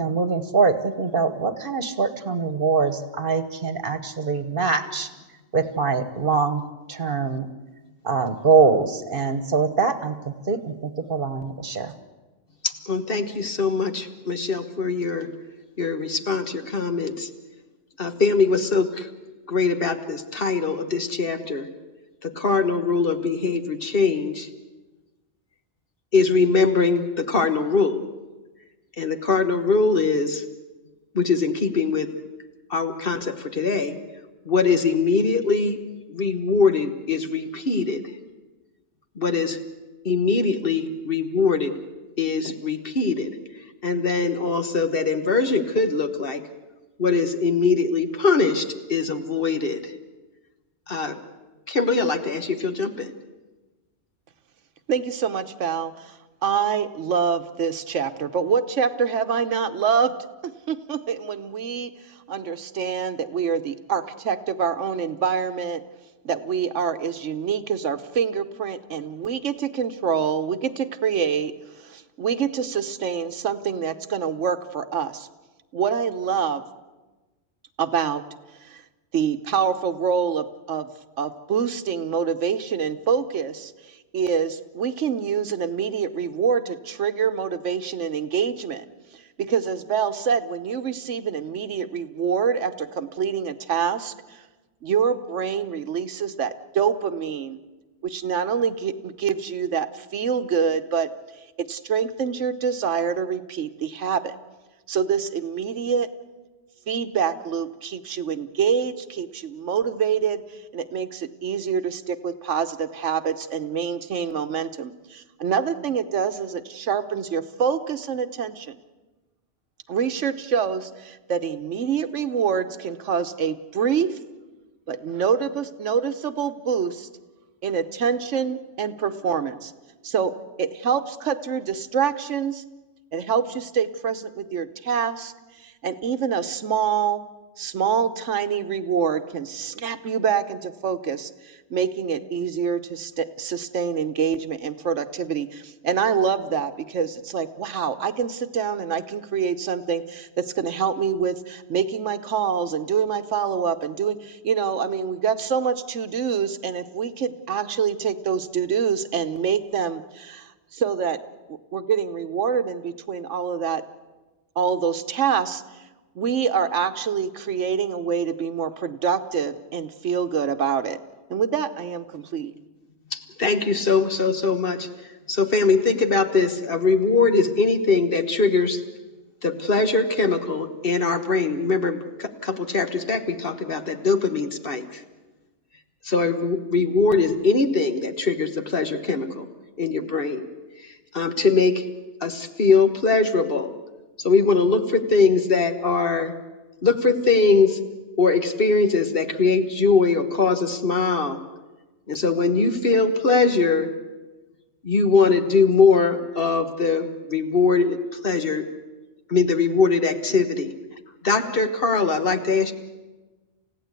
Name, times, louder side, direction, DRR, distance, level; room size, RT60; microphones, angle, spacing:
voice 1, 0.0-5.1 5.5-6.6 6.9-7.5 8.0-11.9, right 4 dB, 50° right, 11 dB, 1.4 m, -23 dB
voice 2, 12.6-15.3 15.8-17.3 18.0-19.1 19.5-21.7 22.2-24.5 26.1-28.1 29.0-30.4 31.1-32.1 32.7-34.0 34.4-35.8 36.1-38.0 39.2-39.6 40.0-41.8 42.2-43.4 43.8-46.4 47.0-49.9 50.9-51.2 51.7-53.1 173.1-174.9 175.3-178.8 179.4-185.0 186.0-189.5 189.8-190.5 190.8-191.9 192.2-193.7 194.2-196.3 196.8-197.8 198.2-201.4 202.1-203.9 204.8-208.7 209.3-210.7 211.2-212.7, left 4 dB, 50° left, 7 dB, 1.5 m, -21 dB
voice 3, 54.9-56.2 56.4-60.1 60.4-65.8 66.2-71.5 71.8-75.3 75.7-76.6 77.8-78.2 78.6-78.8 79.1-80.9 81.2-83.7 84.1-88.8 89.4-94.1 94.8-97.6 98.0-101.1 101.6-104.4 104.9-106.1 106.9-110.4 110.7-118.7 119.9-124.2 124.9-127.1 127.6-129.7 130.0-130.3 130.6-132.6 133.1-135.3 135.6-137.2 137.6-161.2 161.5-163.8 164.6-165.6 166.1-171.0 171.3-172.5, right 7 dB, 90° right, 10 dB, 1.3 m, -25 dB
29.0 x 16.0 x 8.2 m, 1.2 s
omnidirectional pair, 1.2 m